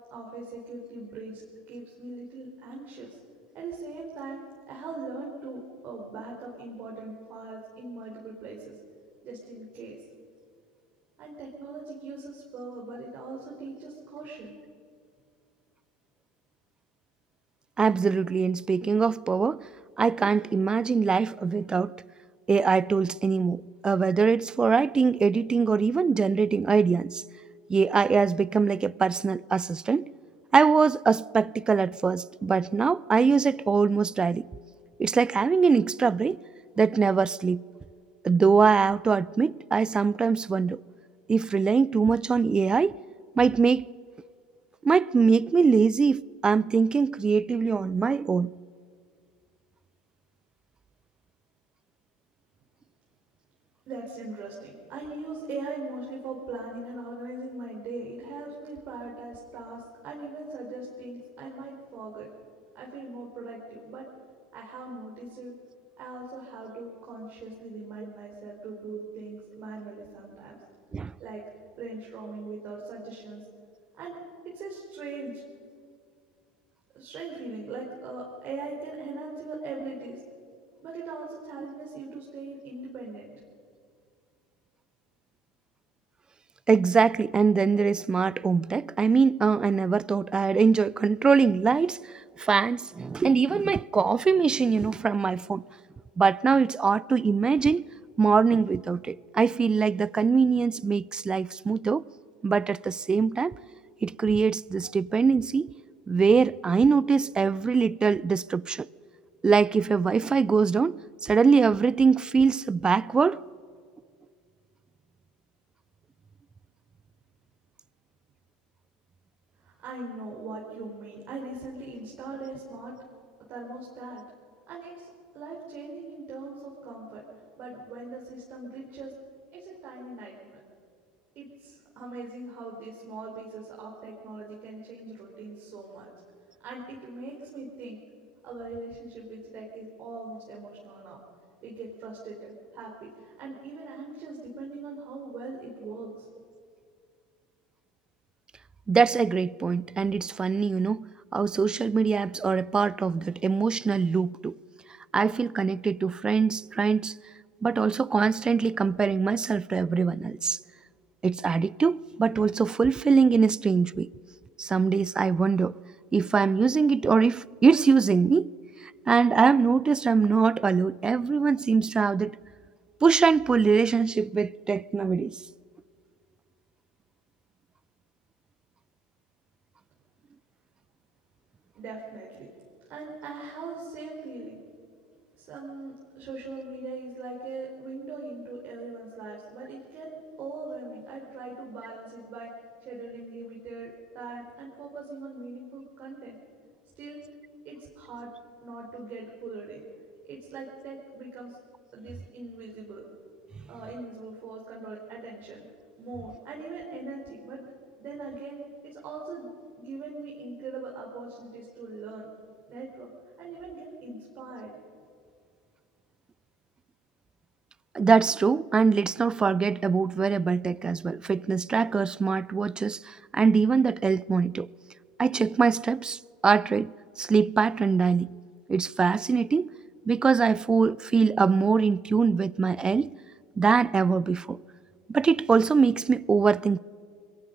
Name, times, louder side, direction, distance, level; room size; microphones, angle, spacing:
voice 1, 0.1-3.2 3.5-4.4 4.7-8.8 9.2-10.0 11.2-14.5 53.9-62.3 62.7-64.1 64.5-65.5 66.0-70.6 71.2-71.4 71.8-73.4 74.0-74.2 74.4-75.5 76.9-80.2 80.8-83.3 119.6-122.9 123.5-124.2 124.7-127.2 127.6-129.1 129.5-130.6 131.3-136.1 136.6-138.0 138.4-141.2 141.6-146.3 181.7-182.5 182.9-184.6 185.4-192.5 192.8-196.4 196.9-197.2 197.6-198.3 198.6-199.8 200.3-201.6 201.9-203.0 203.7-205.7 206.0-207.6 208.0-209.5 209.8-212.3 212.7-214.7, right 3 dB, 45° right, 4.6 m, -40 dB
voice 2, 17.8-19.7 20.0-21.9 22.5-27.2 27.7-30.1 30.5-34.5 35.0-36.4 36.8-37.6 38.2-40.8 41.3-43.0 43.4-43.9 44.8-48.5 70.9-71.1 86.7-92.0 92.4-95.6 96.2-97.8 98.2-102.0 102.4-103.5 104.0-105.7 106.1-108.9 109.4-113.4 148.9-154.5 155.1-157.2 157.6-160.6 161.2-164.1 164.6-165.8 166.1-168.5 169.1-172.4 173.0-175.4 217.9-224.7 225.2-228.3 228.7-229.7 230.1-233.1 233.6-234.6 235.1-236.8, right 5 dB, 20° right, 0.4 m, -23 dB
25.5 x 22.5 x 5.5 m
hypercardioid pair, 85°, 4 cm